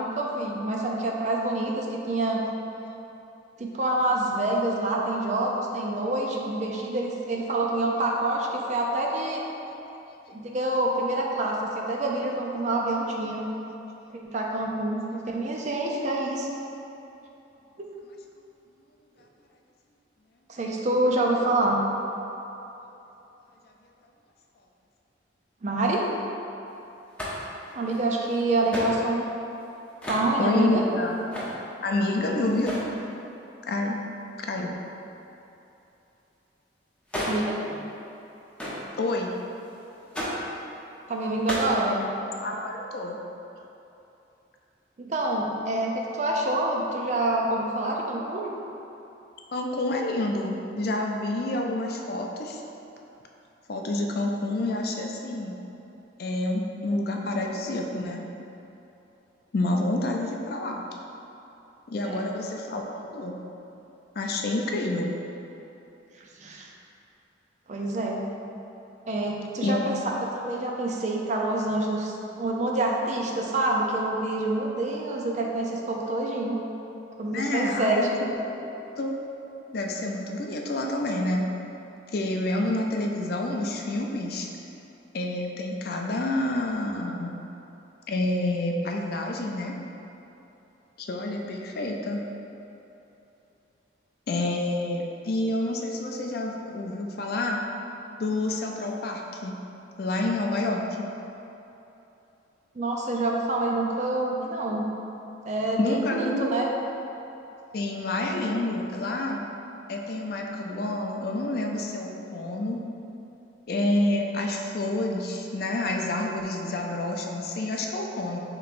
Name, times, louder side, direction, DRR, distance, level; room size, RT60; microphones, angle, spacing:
voice 1, 0.0-2.4 3.6-9.4 10.3-13.4 14.1-16.5 20.5-21.8 25.6-26.1 27.7-29.2 30.1-30.8 37.3-37.8 41.1-42.1 45.0-48.5 62.0-62.3 66.2-66.7 67.7-68.2 69.1-70.0 70.3-76.6 77.2-78.1 78.5-78.6 102.8-104.9 105.5-106.7, right 2 dB, 40° right, 0 dB, 0.4 m, -27 dB
sound 1, 27.1-28.9 29.6-29.7 29.9-30.3 31.0-31.6 32.4-33.0 37.1-37.6 37.8-37.9 38.3-38.4 38.6-40.6 41.2-41.9, equal, 5° left, 0.7 m, -34 dB
voice 2, 30.4-31.2 31.8-32.7 33.7-34.0 34.4-34.8 39.0-39.4 42.4-43.2 49.5-52.6 53.7-55.6 56.2-58.2 59.5-60.8 61.9-63.3 64.2-65.1 69.6-70.0 77.3-79.1 79.7-81.5 82.1-84.5 85.1-87.3 88.1-89.7 91.0-92.2 94.3-97.6 98.2-99.5 100.0-101.1 105.8-106.7 107.7-109.4 109.9-112.8 113.7-118.4, left 2 dB, 55° left, 1 dB, 0.4 m, -28 dB
6.7 x 3.0 x 2.5 m, 2.9 s
head